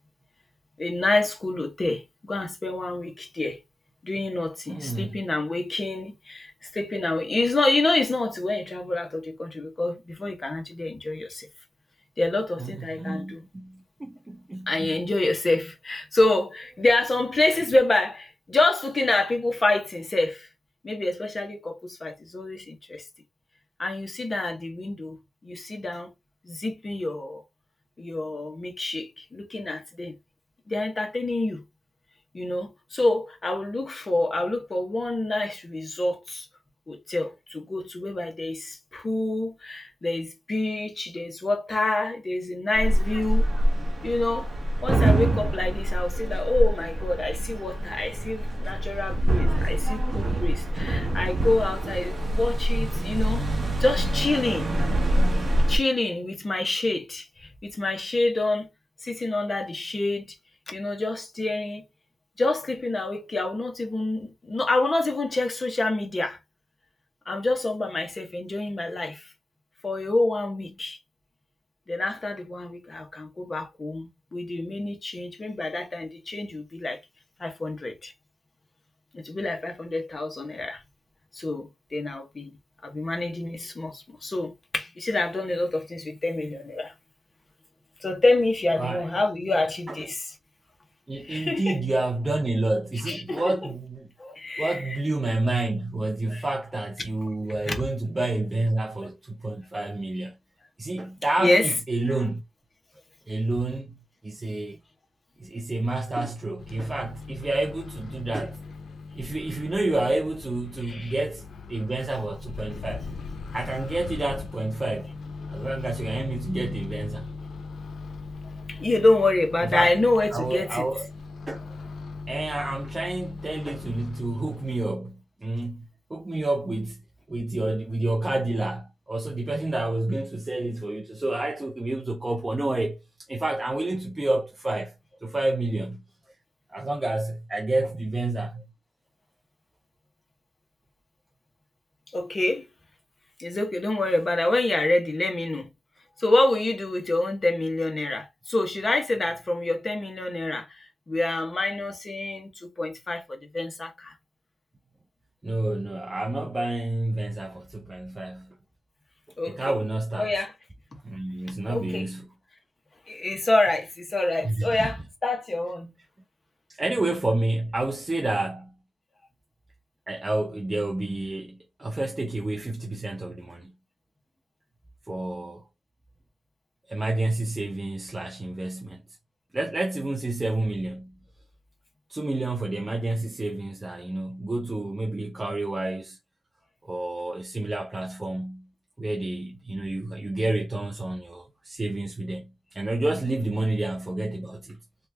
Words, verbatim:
a nice cool hotel, go and spend one week there doing nothing, sleeping and waking, sleeping and waking. It's not, you know, it's not until when you travel out of the country because before you can actually enjoy yourself. There are a lot of things that you can do and you enjoy yourself. So there are some places whereby just looking at people fighting sef, maybe especially couples fight, is always interesting. And you sit down at the window, you sit down zipping your your milkshake, looking at them. They are entertaining you, you know. So I will look for I will look for one nice resort hotel to go to whereby there is pool, there is beach, there is water, there is a nice view, you know. Once I wake up like this, I will say that, oh my God, I see water, I see natural breeze, I see cool breeze. I go out, I watch it, you know, just chilling, chilling with my shade, with my shade on, sitting under the shade, you know, just staring, just sleeping awake. I will not even, no, I will not even check social media. I'm just all by myself enjoying my life for a whole one week. Then after the one week, I can go back home with the remaining change. Maybe by that time, the change will be like five hundred. It will be like five hundred thousand naira. So then I'll be, I'll be managing it small, small. So you see that I've done a lot of things with ten million naira. So tell me, if you are the one, how will you achieve this? Indeed, you have done a lot. You see, what what blew my mind was the fact that you were going to buy a Benza for two point five million. You see, that Yes. feat alone, alone is a is is a master stroke. In fact, if you are able to do that, if you if you know you are able to to get a Benza for two point five, I can get you that two point five as long as you can help me to get the Benza. You don't worry In about that. I fact, know where I to will, get I will, it. and I'm trying to tell you to to hook me up. Mm, hook me up with with your with your car dealer, also the person that was going to sell it for you to. So I to be able to call for. No worry. In fact, I'm willing to pay up to five to five million as long as I get the Venza. Okay. It's okay. Don't worry about that. When you are ready, let me know. So what will you do with your own ten million naira? So should I say that from your ten million naira, we are minusing two point five for the Venza car? No, no, I'm not buying Venza for two point five. The car will Okay. not Oh start. yeah. Mm, it's not be Okay. useful. It's all right. It's all right. Oh yeah. Start your own. Anyway, for me, I would say that I, I'll, there will be, I'll first take away fifty percent of the money for emergency savings slash investment. Let, let's even say seven million. two million for the emergency savings that, you know, go to maybe Cowrywise or a similar platform where they, you know, you, you get returns on your savings with them. And I'll just leave the money there and forget about it.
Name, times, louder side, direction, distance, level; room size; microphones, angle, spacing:
voice 1, 0.8-3.6 4.0-11.5 12.2-13.4 14.7-20.5 20.8-23.0 23.8-26.1 26.4-27.4 28.0-30.1 30.7-31.6 32.3-36.5 36.9-43.4 44.0-44.5 44.8-53.4 53.8-54.7 55.7-58.7 59.0-60.3 60.7-61.8 62.4-66.4 67.3-69.3 69.8-71.0 71.9-77.0 77.4-78.1 79.1-80.8 81.3-82.5 82.8-86.9 88.0-90.3 91.1-91.8 93.1-93.6 94.2-95.0 96.3-96.4 97.6-97.8 101.4-101.7 102.1-102.2 110.9-111.1 118.7-120.8 142.1-142.7 143.4-145.7 146.2-154.1 159.4-159.7 160.2-160.5 161.7-162.1 163.1-165.9, left 2 dB, 30° left, 0.9 m, -27 dB
voice 2, 4.7-5.2 12.6-15.0 88.8-89.0 89.9-90.1 91.1-94.1 94.6-100.3 100.8-102.4 103.3-104.0 104.2-104.8 105.4-108.6 109.2-113.0 113.5-115.1 115.5-117.3 119.6-119.9 120.3-121.1 121.5-121.6 122.3-127.0 127.3-133.0 133.3-135.0 135.2-136.0 136.7-138.7 155.4-158.6 159.5-160.3 161.0-162.3 164.4-164.9 166.8-168.7 170.1-173.7 175.1-175.6 176.9-179.0 179.5-181.1 182.1-186.2 186.8-188.7 189.0-194.8, right 2 dB, 20° right, 0.5 m, -29 dB
sound 1, 42.8-55.8, right 1 dB, 35° right, 1.0 m, -25 dB
Microwave oven, 106.6-124.8, left 4 dB, 90° left, 0.5 m, -39 dB
3.0 x 2.4 x 3.4 m
wide cardioid pair, 145°, 0 cm